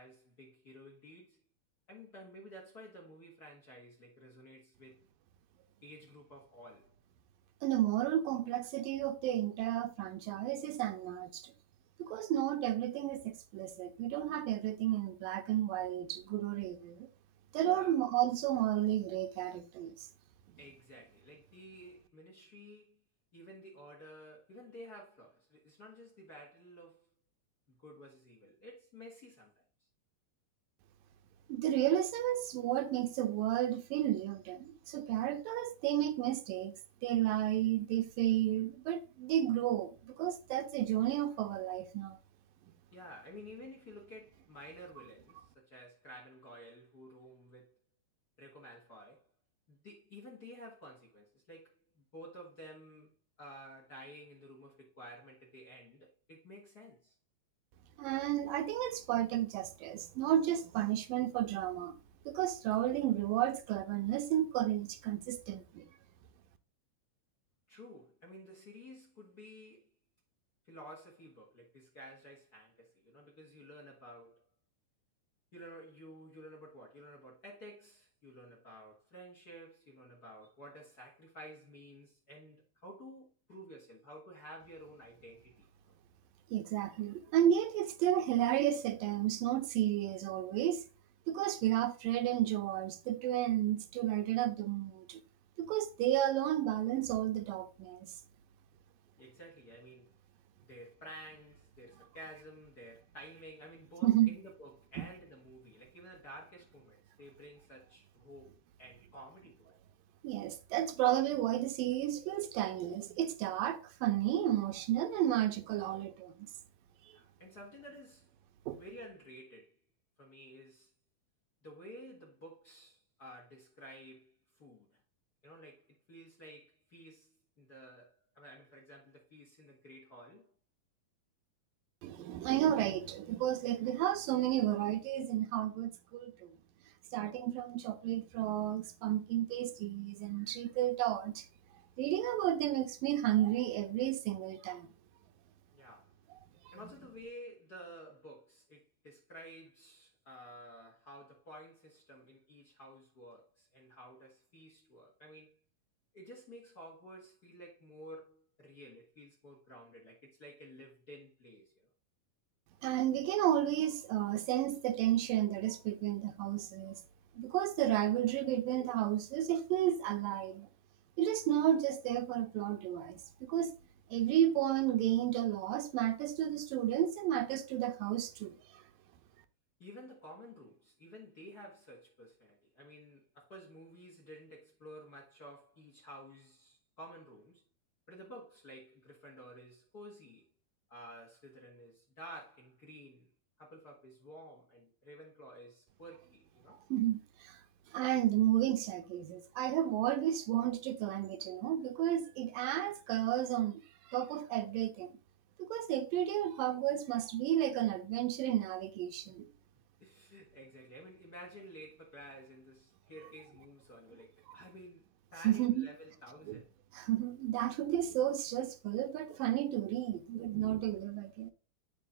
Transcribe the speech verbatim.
has big heroic deeds. I mean, but maybe that's why the movie franchise like resonates with age group of all. And the moral complexity of the entire franchise is unmatched. Because not everything is explicit. We don't have everything in black and white, good or evil. There are Yeah, mo- also morally grey characters. exactly. Like the ministry, even the order, even they have flaws. It's not just the battle of good versus evil. It's messy sometimes. The realism is what makes the world feel lived in. So characters, they make mistakes, they lie, they fail, but they grow because that's the journey of our life now. Yeah, I mean, even if you look at minor villains such as Crab and Goyle who roam with Draco Malfoy, they, even they have consequences. Like both of them uh, dying in the room of requirement at the end, it makes sense. And I think it's poetic justice, not just punishment for drama, because Rowling rewards cleverness and courage consistently. True. I mean, the series could be philosophy book, like disguised as fantasy, you know, because you learn about you learn you you learn about what? You learn about ethics, you learn about friendships, you learn about what does sacrifice means and how to prove yourself, how to have your own identity. Exactly. And yet it's still hilarious at times, not serious always, because we have Fred and George, the twins, to lighten up the mood, because they alone balance all the darkness. Exactly. I mean, their pranks, their sarcasm, their timing. I mean, both in the book and in the movie, like even the darkest moments, they bring such hope and comedy to it. Yes, that's probably why the series feels timeless. It's dark, funny, emotional, and magical all at once. Yeah. And something that is very underrated for me is the way the books uh, describe food. You know, like it feels like feast in the. I mean, I mean, for example, the feast in the Great Hall. I know, right? Because like we have so many varieties in Harvard School too, starting from chocolate frogs, pumpkin pastries, and treacle tart. Reading about them makes me hungry every single time. Yeah, and also the way the books it describes uh, how the point system in each house works and how does feast work. I mean, it just makes Hogwarts feel like more real. It feels more grounded, like it's like a lived-in place, you know. And we can always uh, sense the tension that is between the houses because the rivalry between the houses it feels alive. It is not just there for a plot device because every point gained or lost matters to the students and matters to the house too. Even the common rooms, even they have such personality. I mean, of course, movies didn't explore much of each house common rooms, but in the books, like Gryffindor is cozy, uh, Slytherin is dark and green, Hufflepuff is warm, and Ravenclaw is quirky. You know? And the moving staircases. I have always wanted to climb it, you know, because it adds colors on top of everything. Because every day at Hogwarts must be like an adventure in navigation. Exactly. I mean, imagine late for class and the staircase moves on you. Like, I mean, panic level thousand. That would be so stressful but funny to read, but not to live again.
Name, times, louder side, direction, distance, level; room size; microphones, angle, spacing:
voice 1, 0.0-1.4 1.9-5.0 5.8-7.0 17.6-17.9 20.6-23.0 23.3-27.1 27.7-29.6 42.9-47.7 48.4-49.3 49.7-57.1 67.7-69.9 70.6-74.4 75.5-86.0 99.2-100.1 100.6-108.5 108.8-109.7 117.1-118.3 118.8-119.8 120.2-120.9 121.6-125.0 125.4-130.5 145.7-146.1 146.7-155.6 156.1-161.9 179.8-187.6 188.1-190.5 190.9-193.3 193.6-196.8 210.0-215.1 215.3-216.7, equal, 40° left, 1.6 m, -52 dB
voice 2, 7.6-11.5 12.0-17.1 17.5-19.9 31.5-36.7 37.0-42.2 58.0-62.0 62.3-65.9 86.5-90.8 91.3-95.2 95.6-98.1 104.0-104.4 105.0-105.1 110.2-116.3 118.7-118.8 132.0-136.6 137.1-141.5 142.0-144.9 146.7-146.8 162.8-167.0 167.4-170.7 171.2-173.7 174.1-178.6 196.9-197.2 197.5-197.6 197.9-205.1 205.6-209.5 214.5-214.6 215.4-215.9 216.5-216.6 216.9-221.5, right 12 dB, 85° right, 2.3 m, -32 dB
8.7 x 4.6 x 3.7 m
omnidirectional pair, 3.9 m